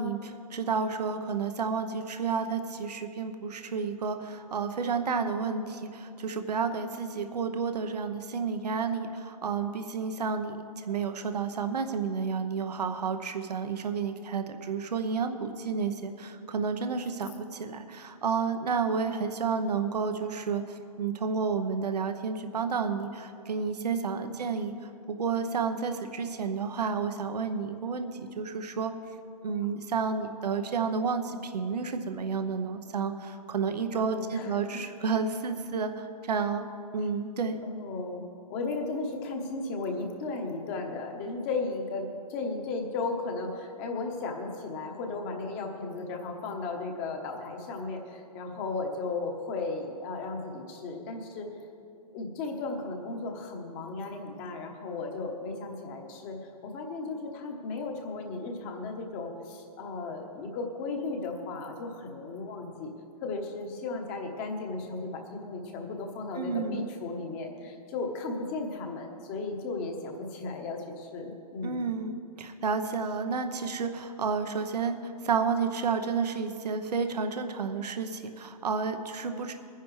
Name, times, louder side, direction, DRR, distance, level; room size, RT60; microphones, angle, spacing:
voice 1, 0.0-24.7 25.1-28.1 28.4-28.9 29.4-36.7 36.9-37.6 66.4-66.8 71.6-79.5, right 5 dB, 85° right, 7 dB, 0.9 m, -31 dB
voice 2, 33.9-34.8 37.6-51.5 52.1-62.9 63.2-71.8, left 3 dB, 25° left, 3 dB, 1.0 m, -35 dB
19.5 x 10.0 x 3.2 m, 2.4 s
hypercardioid pair, 160°, 20 cm